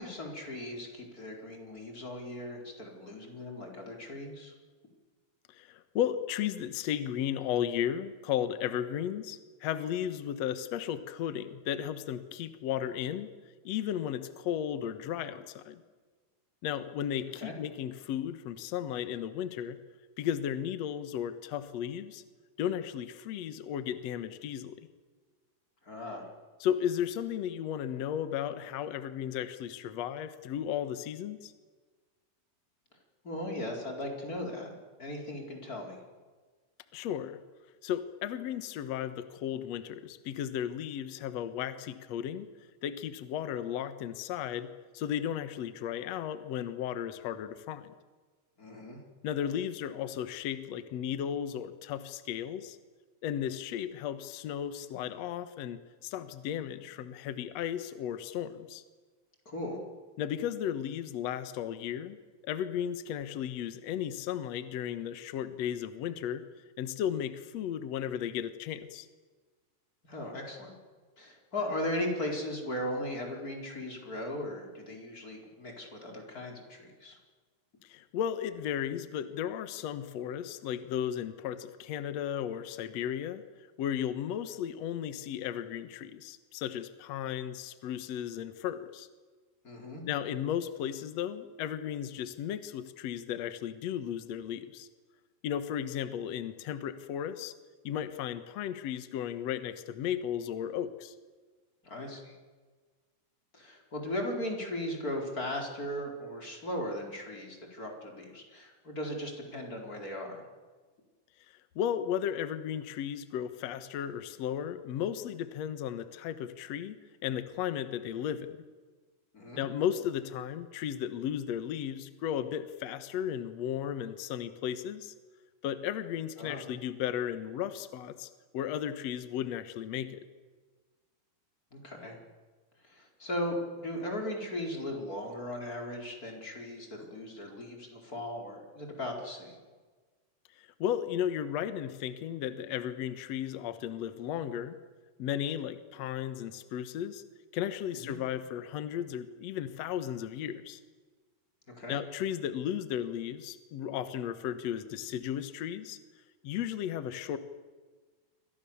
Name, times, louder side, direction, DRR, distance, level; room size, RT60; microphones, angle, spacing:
voice 1, 0.0-4.5 17.4-17.5 25.8-26.3 33.2-36.0 48.6-49.0 59.5-59.8 70.1-70.7 71.2-77.2 89.6-90.0 101.8-102.3 103.5-110.4 119.3-119.6 126.4-126.6 131.7-132.2 132.8-139.6 148.0-148.2 151.8-152.0, left 1 dB, 20° left, 1 dB, 4.5 m, -37 dB
voice 2, 5.5-13.3 13.6-15.8 16.6-19.8 20.2-22.2 22.6-24.9 26.6-31.5 36.9-37.4 37.8-42.5 42.8-44.7 44.9-47.9 49.2-52.8 53.2-58.8 60.2-62.2 62.5-66.4 66.8-69.1 77.9-83.4 83.8-89.1 90.0-94.9 95.4-97.5 97.8-101.1 111.8-117.0 117.2-118.6 119.6-125.1 125.6-130.2 140.6-144.8 145.2-147.2 147.5-150.8 151.9-156.0 156.4-157.4, left 10 dB, 65° left, 11 dB, 1.7 m, -35 dB
28.0 x 25.0 x 7.2 m, 1.4 s
omnidirectional pair, 4.6 m